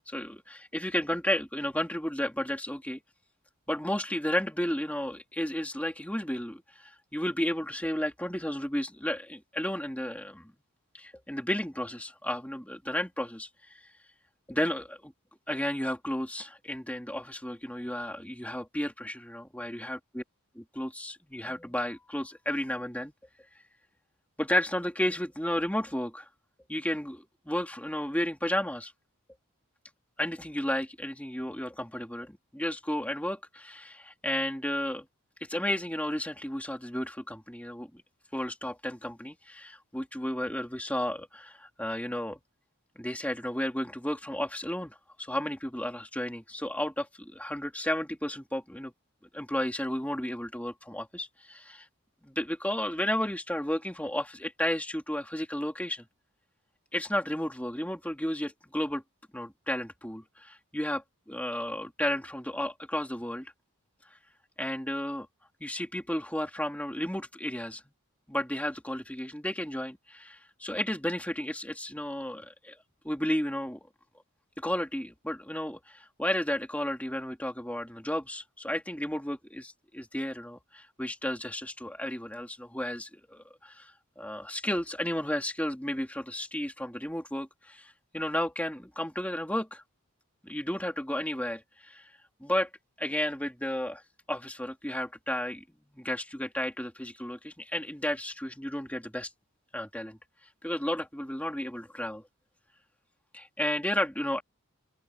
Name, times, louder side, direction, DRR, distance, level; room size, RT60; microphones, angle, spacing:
voice 1, 0.1-3.0 3.7-10.5 10.9-13.9 14.5-15.1 15.5-20.2 20.5-23.1 24.4-26.3 26.7-28.9 30.2-35.1 35.4-38.0 38.3-42.4 43.0-48.9 49.3-51.9 52.2-56.1 56.9-59.0 59.3-63.5 64.6-65.3 65.6-67.8 68.3-72.8 73.0-73.8 74.6-89.8 90.4-92.7 93.0-94.0 94.3-95.6 95.9-99.3 99.7-100.2 100.6-102.2 103.3-104.4, left 1 dB, 5° left, 2.9 m, -33 dB
open air
head